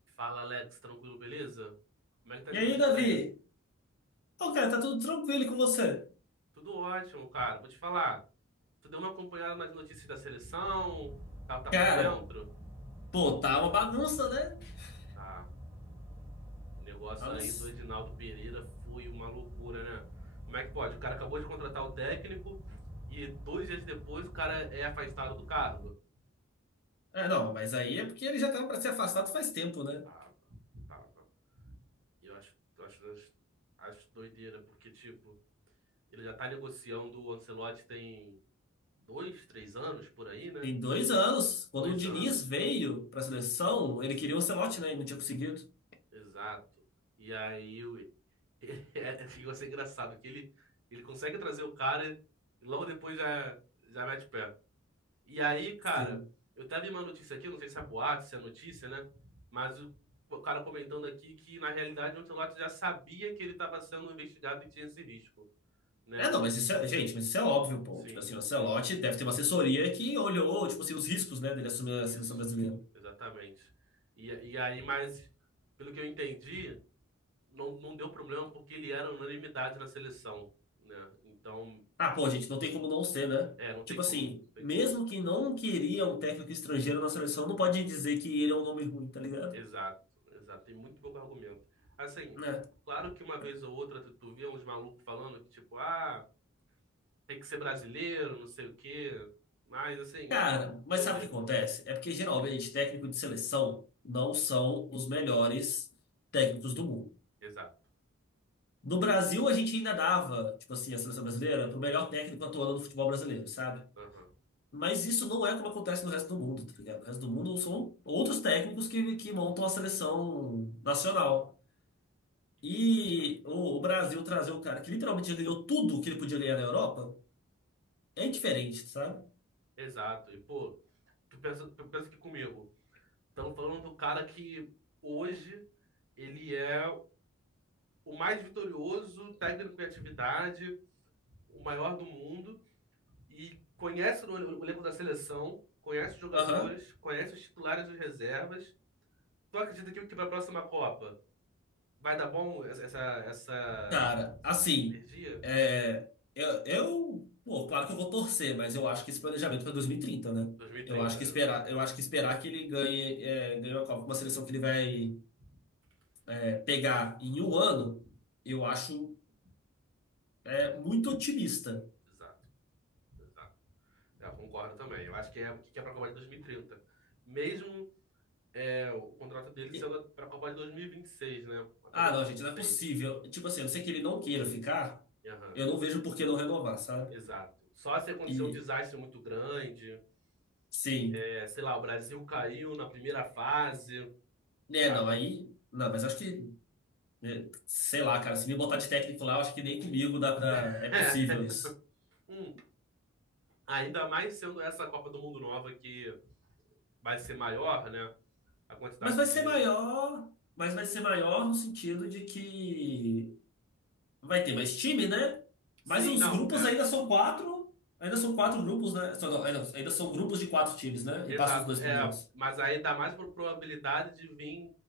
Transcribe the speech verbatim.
Fala, Alex, tranquilo, beleza? Como é que tá E as aí, coisas por aí? Davi? Ô, cara, tá tudo tranquilo com você? Tudo ótimo, cara. Vou te falar. Tu deu uma acompanhada nas notícias da seleção? Tá, tá por Cara, dentro? pô, tá uma bagunça, né? Ah, o negócio aí do Vamos. Edinaldo Pereira foi uma loucura, né? Como é que pode? O cara acabou de contratar o técnico e dois dias depois o cara é afastado do cargo? É, não, mas aí é porque ele já tava pra ser afastado faz tempo, né? Tava, tava. E eu acho, eu acho, acho, acho doideira, porque, tipo, ele já tá negociando, o Ancelotti tem dois, três anos por aí, né? Tem dois anos, quando o Dois Diniz anos. veio pra seleção, ele queria o Ancelotti, né? E não tinha conseguido. Exato. E aí o- é, chegou a ser engraçado que ele, ele consegue trazer o cara e logo depois já, já mete o pé. E aí, cara, Sim. eu até vi uma notícia aqui, não sei se é boato, se é notícia, né? Mas o, o cara comentando aqui que na realidade o Ancelotti já sabia que ele estava sendo investigado e tinha esse risco, É, né? não, mas isso é, gente, mas isso é óbvio, pô. Tipo assim, o Sim, Ancelotti deve ter uma assessoria que olhou, tipo assim, os riscos, né, dele assumir a seleção brasileira. exatamente. E, e aí, mas pelo que eu entendi, não, não deu problema porque ele era unanimidade na seleção, né? Então, Ah, pô, gente, não tem como não ser, né? é, não Tipo tem como, assim, não tem como. mesmo que não queria um técnico estrangeiro na seleção, não pode dizer que ele é um nome ruim, tá ligado? Exato, exato. Tem muito pouco argumento. Assim, Né? claro que uma vez ou outra tu, tu vê uns malucos falando que, tipo, ah, tem que ser brasileiro, não sei o quê. Mas, assim, Cara, mas sabe o que hoje. acontece? É porque geralmente técnico de seleção não são os melhores técnicos do mundo. Exato. No Brasil, a gente ainda dava, tipo assim, a seleção brasileira pro melhor técnico atuando no futebol brasileiro, sabe? Aham. Mas isso não é como acontece no resto do mundo, tá ligado? No resto do mundo são outros técnicos que, que montam a seleção nacional. E o, o Brasil trazer o cara que literalmente já ganhou tudo que ele podia ganhar na Europa é diferente, sabe? Exato. E, pô, tu pensa, tu pensa aqui comigo. Estamos falando do cara que hoje ele é o mais vitorioso técnico em atividade, o maior do mundo, e conhece o o elenco da seleção, conhece os Aham. jogadores, conhece os titulares e os reservas. Tu acredita que, que para a próxima Copa vai dar bom essa, essa, essa Cara, assim, energia? é, eu, eu, pô, claro que eu vou torcer, mas eu acho que esse planejamento para dois mil e trinta, né? Eu acho dois mil e trinta, que né? esperar, eu acho que esperar que ele ganhe, é, ganhe uma Copa com uma seleção que ele vai é, pegar em um ano, eu acho é, muito otimista. Exato, exato. Eu concordo também. Eu acho que é, que é para a Copa de dois mil e trinta. Mesmo é, o contrato dele E- sendo para a Copa de dois mil e vinte e seis, né? Até Ah, não, gente, não é dois mil e vinte e seis. possível. Tipo assim, a não ser que ele não queira ficar, Aham. eu não vejo por que não renovar, sabe? Exato. Só se acontecer um E desastre muito grande, sim, é, sei lá, o Brasil caiu na primeira fase, é, não, sabe? aí, não, mas acho que, é, sei lá, cara, se me botar de técnico lá, eu acho que nem comigo dá pra, é possível isso. Hum, ainda mais sendo essa Copa do Mundo nova que vai ser maior, né? A Mas quantidade vai ser de. maior, mas vai ser maior no sentido de que vai ter mais time, né? Mas Sim, os não, grupos é. ainda são quatro, ainda são quatro grupos, né? Só- não, ainda, ainda são grupos de quatro times, né? E passam os Exato, dois é. primeiros. Mas aí dá mais por probabilidade de vir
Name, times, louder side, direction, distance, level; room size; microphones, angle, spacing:
voice 1, 0.2-1.7 2.2-2.6 2.9-3.2 6.6-8.2 8.8-11.1 11.5-12.4 15.2-15.5 16.8-20.0 20.5-22.5 23.1-25.9 30.1-30.3 30.7-31.1 32.2-32.5 32.8-33.3 33.8-35.3 36.1-38.4 39.1-40.7 41.8-42.4 46.1-46.6 47.2-48.0 48.6-50.4 50.9-52.2 52.6-53.5 53.9-54.5 55.3-56.2 56.6-59.0 59.5-59.9 60.3-65.2 66.1-66.3 68.1-68.3 72.1-72.2 73.0-73.7 74.2-75.3 75.8-76.8 77.5-80.5 80.8-81.8 83.6-84.3 84.6-84.9 89.5-89.9 90.3-91.6 92.0-92.4 92.9-96.2 97.3-99.3 99.7-100.4 101.0-101.3 107.4-107.7 114.0-114.3 129.8-130.7 131.4-132.6 133.4-134.7 135.0-135.6 136.2-137.0 138.1-140.7 141.5-142.6 143.3-143.5 143.8-145.5 145.9-146.8 147.0-148.7 149.5-151.1 152.0-154.1 155.1-155.4 160.6-161.3 172.2-172.3 173.2-173.5 174.2-176.6 177.3-177.8 178.5-181.6 182.0-182.2 182.6-182.7 185.2-185.6 187.1-187.5 187.8-190.0 191.1-194.1 194.9-195.0 200.5-201.4 202.3-202.5 203.7-206.2 207.0-208.1 208.8-209.5 216.0-216.7 218.4-218.5 221.3-224.7, right 2 dB, 65° right, 0.9 m, -38 dB
voice 2, 2.5-3.3 4.4-6.1 11.7-12.2 13.1-15.0 17.2-17.6 27.1-30.1 40.6-45.6 56.0-56.2 66.2-72.8 82.0-83.6 83.9-89.6 92.4-92.6 100.3-105.9 106.3-107.1 108.8-113.8 114.7-121.5 122.6-127.2 128.2-129.2 146.3-146.7 153.9-155.0 155.4-156.1 156.4-160.5 160.9-165.2 166.3-168.0 168.5-169.1 170.5-171.9 179.7-179.9 181.9-185.0 185.5-187.1 188.3-188.6 190.7-191.2 194.7-196.5 197.2-201.5 209.0-210.3 210.6-213.3 214.2-215.4 215.9-217.7 218.0-222.1, left 3 dB, 50° left, 0.5 m, -32 dB
sound 1, 10.6-25.9, equal, 15° right, 1.0 m, -47 dB
2.9 x 2.6 x 2.7 m
head